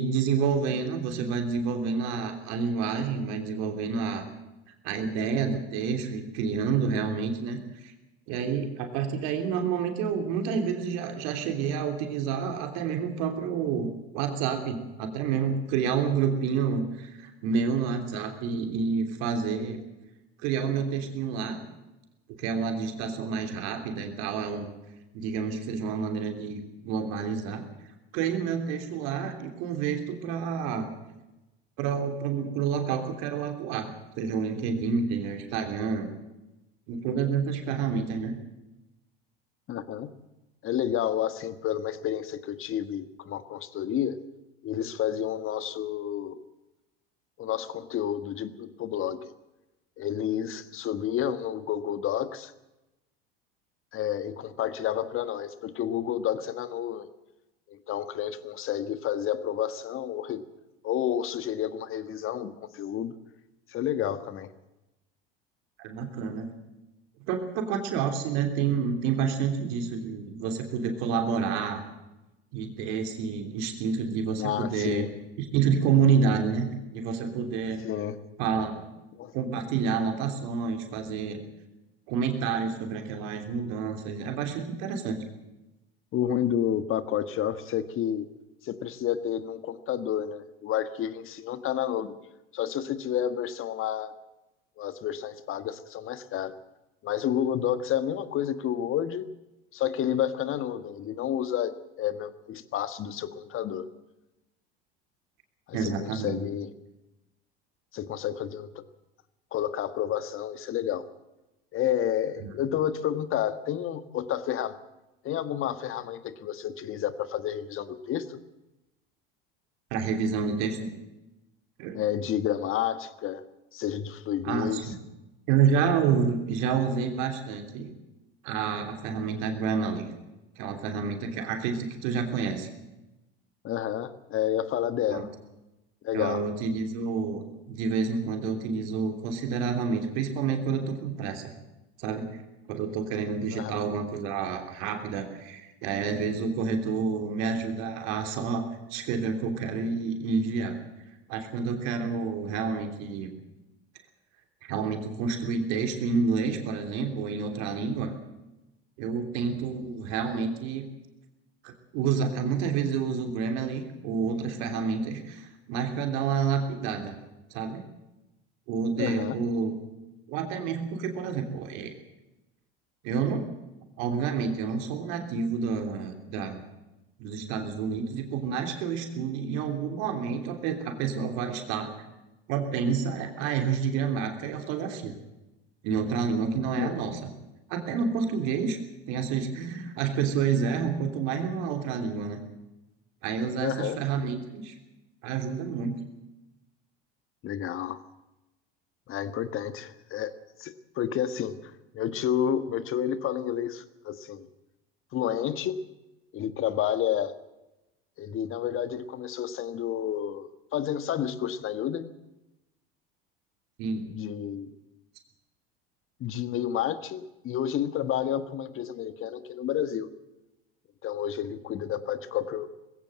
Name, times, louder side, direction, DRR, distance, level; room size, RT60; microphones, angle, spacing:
voice 1, 0.0-4.2 4.8-7.6 7.8-7.9 8.3-19.8 20.4-21.6 22.4-24.7 25.1-27.6 28.1-30.9 31.8-33.9 34.2-36.1 36.9-38.4 65.8-66.5 67.3-71.8 72.5-75.1 75.4-77.8 78.4-78.8 79.3-81.4 82.1-85.2 105.7-106.4 112.4-112.5 119.9-120.9 121.8-122.0 124.4-124.9 125.5-127.9 128.4-130.1 130.6-132.7 135.1-135.2 136.1-137.4 137.7-141.5 142.0-142.4 142.7-150.8 151.3-153.3 154.6-158.1 159.0-160.8 161.6-167.1 167.5-167.8 168.7-169.7 170.3-171.9 173.0-173.5 174.0-176.6 177.2-181.9 182.5-185.1 185.8-187.3 187.7-188.8 189.1-192.4 193.2-194.7 195.2-196.0 213.8-214.1, right 6 dB, 60° right, 5 dB, 3.2 m, -29 dB
voice 2, 39.7-40.1 40.6-44.2 44.6-46.4 47.4-49.3 50.0-52.5 53.9-57.1 57.7-60.4 60.8-63.1 63.7-64.5 74.4-75.1 77.8-78.2 79.1-79.3 86.1-88.3 88.6-92.1 92.5-94.1 94.8-96.6 97.0-99.3 99.7-103.9 105.7-106.7 107.9-108.8 109.5-111.1 111.7-114.8 115.2-118.4 121.9-123.4 123.7-124.9 133.6-135.3 136.0-136.4 143.5-143.9 169.0-169.4 186.8-187.0 193.6-194.0 197.4-198.0 199.1-200.3 200.6-204.5 205.1-205.8 206.3-207.3 208.2-212.1 214.1-214.8 216.2-220.1 221.0-222.7, left 10 dB, 45° left, 12 dB, 1.6 m, -30 dB
20.5 x 16.5 x 7.8 m, 0.97 s
hypercardioid pair, 80°, 30 cm